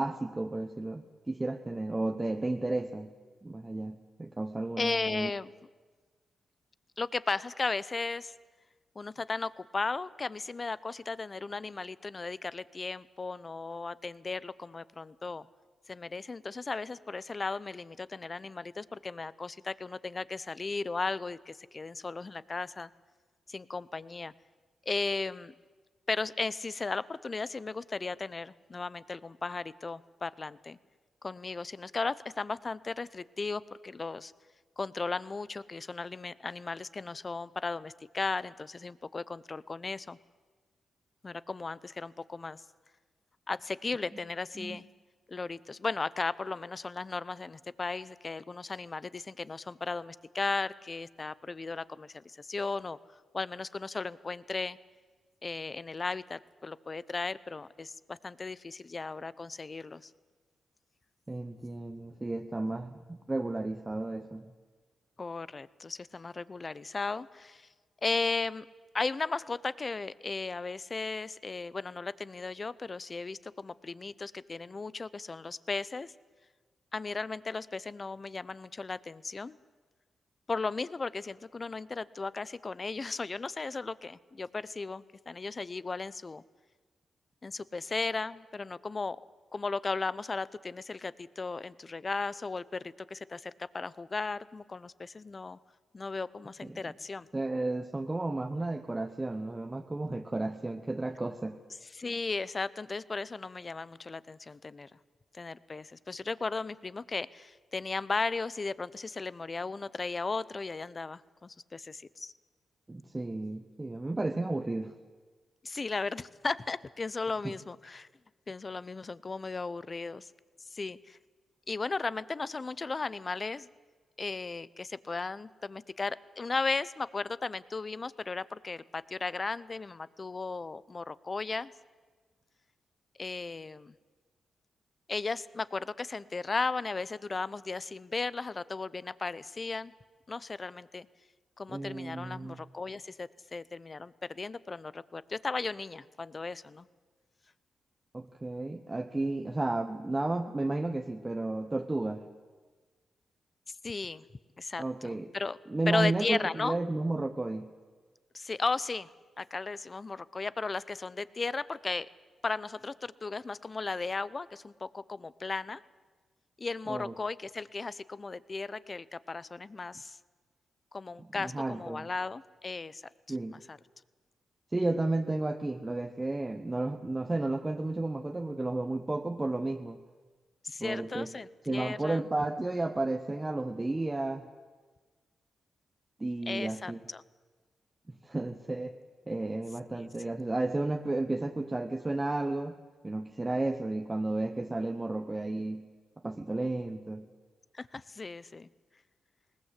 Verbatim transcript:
básico, por decirlo, quisieras tener o te, te interesa más allá, te causa alguna... Eh, lo que pasa es que a veces uno está tan ocupado que a mí sí me da cosita tener un animalito y no dedicarle tiempo, no atenderlo como de pronto se merece. Entonces a veces por ese lado me limito a tener animalitos porque me da cosita que uno tenga que salir o algo y que se queden solos en la casa sin compañía. Eh, pero eh, si se da la oportunidad sí me gustaría tener nuevamente algún pajarito parlante conmigo. Si no es que ahora están bastante restrictivos porque los controlan mucho, que son animales que no son para domesticar, entonces hay un poco de control con eso. No era como antes, que era un poco más asequible tener así loritos. Bueno, acá por lo menos son las normas en este país, de que hay algunos animales dicen que no son para domesticar, que está prohibido la comercialización, o, o al menos que uno se lo encuentre eh, en el hábitat, pues lo puede traer, pero es bastante difícil ya ahora conseguirlos. Entiendo, sí, está más regularizado eso. Correcto, sí está más regularizado. Eh, hay una mascota que eh, a veces, eh, bueno, no la he tenido yo, pero sí he visto como primitos que tienen mucho, que son los peces. A mí realmente los peces no me llaman mucho la atención, por lo mismo, porque siento que uno no interactúa casi con ellos, o yo no sé, eso es lo que yo percibo, que están ellos allí igual en su, en su pecera, pero no como... como lo que hablábamos ahora, tú tienes el gatito en tu regazo o el perrito que se te acerca para jugar, como con los peces no, no veo como esa interacción. Eh, son como más una decoración, los veo más como decoración que otra cosa. Sí, exacto, entonces por eso no me llama mucho la atención tener, tener peces. Pues yo recuerdo a mis primos que tenían varios y de pronto si se le moría uno traía otro y ahí andaba con sus pececitos. Sí, sí, a mí me parecen aburridos. Sí, la verdad, pienso lo mismo. Pienso lo mismo, son como medio aburridos, sí. Y bueno, realmente no son muchos los animales eh, que se puedan domesticar. Una vez, me acuerdo, también tuvimos, pero era porque el patio era grande, mi mamá tuvo morrocoyas. Eh, ellas, me acuerdo que se enterraban y a veces durábamos días sin verlas, al rato volvían y aparecían. No sé realmente cómo mm. terminaron las morrocoyas, si se, se terminaron perdiendo, pero no recuerdo. Yo estaba yo niña cuando eso, ¿no? Ok, aquí, o sea, nada más, me imagino que sí, pero tortugas. Sí, exacto, Ok, pero, me pero de imaginé porque tierra, aquí le ¿no? decimos morrocoy. Sí, oh sí, acá le decimos morrocoya, pero las que son de tierra, porque para nosotros tortuga es más como la de agua, que es un poco como plana, y el Oh, morrocoy, que es el que es así como de tierra, que el caparazón es más como un más casco, como alto, ovalado, exacto, sí. más alto. Sí, yo también tengo aquí, lo que es que no, los- no sé, no los cuento mucho con mascotas porque los veo muy poco por lo mismo, ¿Cierto? Se porque se van por el entierran, patio y aparecen a los días y así. exacto, Entonces, eh, es sí, bastante sí. gracioso. A veces uno espe- empieza a escuchar que suena algo y uno quisiera eso y cuando ves que sale el morroco ahí a pasito lento. Sí, sí.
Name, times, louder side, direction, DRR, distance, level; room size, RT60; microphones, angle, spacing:
voice 1, 0.0-3.1 3.4-5.3 44.6-44.8 61.3-64.5 96.6-96.9 97.3-101.6 112.9-114.9 117.4-117.5 141.7-142.6 148.1-152.3 154.8-155.3 155.7-157.7 166.9-167.1 171.4-172.1 173.3-173.6 174.7-180.0 180.8-181.3 181.7-184.5 186.2-187.0 188.1-189.0 189.3-192.8 193.0-195.9 196.2-197.3, right 2 dB, 20° right, 5 dB, 1.0 m, -33 dB
voice 2, 4.8-5.5 7.0-8.3 9.0-15.5 15.9-22.9 23.5-24.3 24.9-25.5 26.1-30.8 31.2-34.3 34.8-40.2 41.2-42.6 43.5-44.8 45.3-53.0 53.3-54.8 55.4-60.1 65.2-67.7 68.0-68.7 68.9-76.1 76.9-79.6 80.5-86.4 87.4-89.2 89.5-95.6 95.9-97.3 101.9-104.9 105.3-112.3 115.6-118.1 118.5-120.3 120.7-121.2 121.7-123.7 124.2-131.7 133.2-133.9 135.1-139.9 140.3-141.1 141.6-146.9 153.7-154.2 154.6-155.6 155.9-156.8 158.3-159.1 159.4-162.1 162.4-165.8 166.6-170.2 170.9-173.0 173.5-173.8 180.6-182.3 186.5-187.2 189.9-190.1 197.7-198.7, left 3 dB, 35° left, 18 dB, 0.7 m, -36 dB
20.5 x 19.0 x 8.3 m, 1.4 s
cardioid pair, 75°, 0 cm